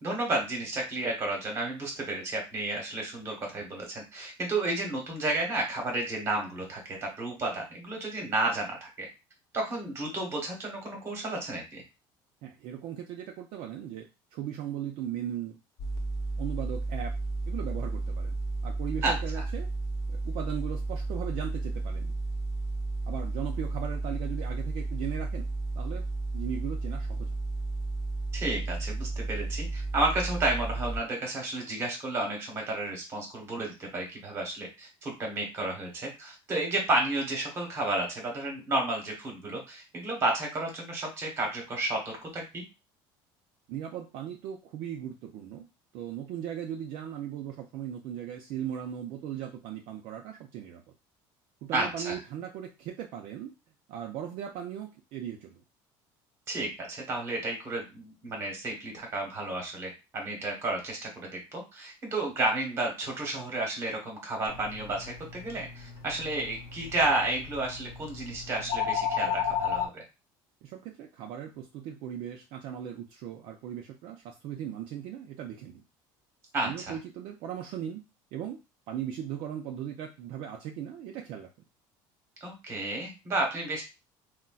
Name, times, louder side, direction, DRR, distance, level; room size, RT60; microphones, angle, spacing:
voice 1, 0.0-9.1 9.5-11.8 19.0-19.4 28.3-42.6 51.7-52.1 56.5-70.0 76.5-76.9 82.4-83.8, right 2 dB, 25° right, 1 dB, 1.0 m, -32 dB
voice 2, 12.4-15.6 16.4-17.2 17.5-19.7 20.1-22.1 23.1-25.5 25.8-26.1 26.3-27.4 43.7-45.6 45.9-50.8 51.6-53.5 53.9-55.6 70.6-75.8 76.6-78.0 78.3-78.6 78.9-81.5, right 10 dB, 55° right, 2 dB, 0.4 m, -38 dB
sound 1, 15.8-31.0, right 2 dB, 40° left, 0.4 m, -33 dB
Ringing Phone, 64.5-69.9, left 7 dB, 75° left, 0.9 m, -34 dB
3.9 x 2.1 x 2.2 m, 0.27 s
cardioid pair, 175°, 10 cm